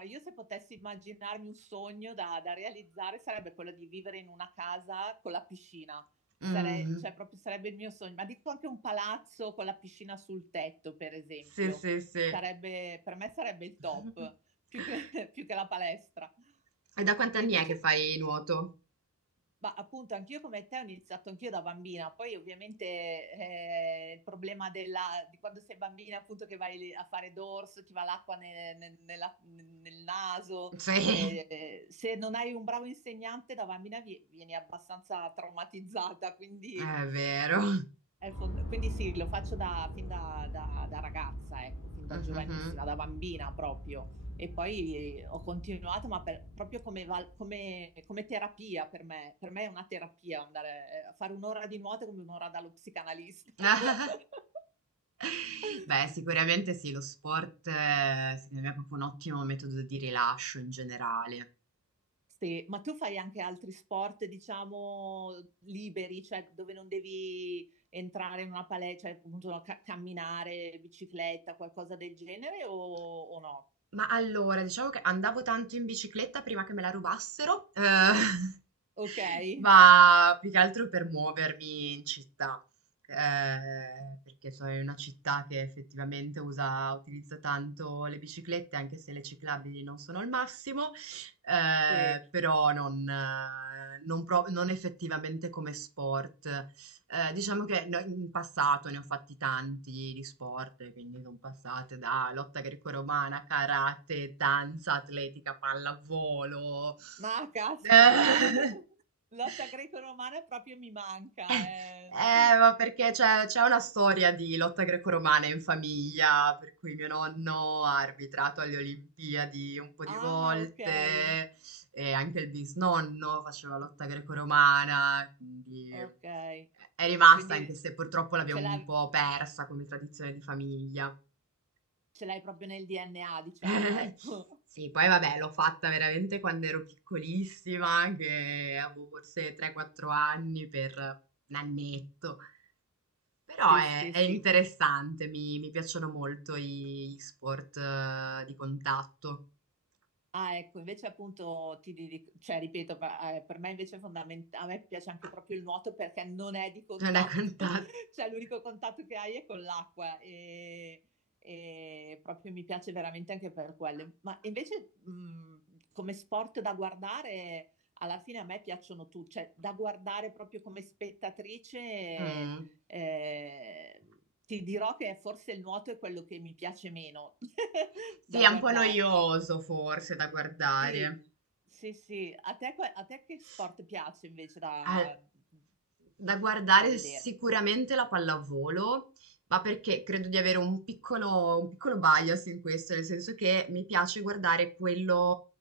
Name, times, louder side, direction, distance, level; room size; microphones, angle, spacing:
voice 1, 0.0-6.0 6.5-11.8 12.3-14.3 14.7-16.3 17.3-17.8 19.6-30.7 31.1-37.2 38.2-41.7 42.0-44.0 44.4-54.6 55.6-55.9 62.4-67.6 67.9-73.6 79.0-79.7 91.9-92.2 107.2-107.8 108.1-108.8 109.3-112.5 120.1-121.4 125.9-126.7 127.4-127.7 128.5-128.8 132.1-134.4 143.7-144.4 150.3-157.3 157.8-161.0 161.4-167.6 168.0-172.5 172.9-174.1 174.5-178.9 180.8-181.1 181.7-185.1 187.0-187.2, right 4 dB, 30° right, 1.1 m, -40 dB
voice 2, 6.4-7.0 11.6-12.3 14.8-15.0 17.0-18.7 30.8-31.4 36.8-37.8 42.1-42.7 53.6-54.1 55.2-61.4 73.9-78.5 79.1-82.6 83.1-84.2 84.4-107.2 107.8-108.7 111.5-111.7 112.1-116.5 116.8-126.1 127.0-127.7 128.0-131.1 133.6-134.1 134.8-136.8 137.1-141.1 141.5-142.5 143.5-149.4 157.0-157.8 172.2-172.6 178.3-181.1 183.5-183.6 184.8-185.1 186.2-189.0 189.5-195.3, right 5 dB, 75° right, 1.6 m, -29 dB
sound 1, 38.2-47.8, equal, 65° left, 3.2 m, -40 dB
8.6 x 7.5 x 8.6 m
head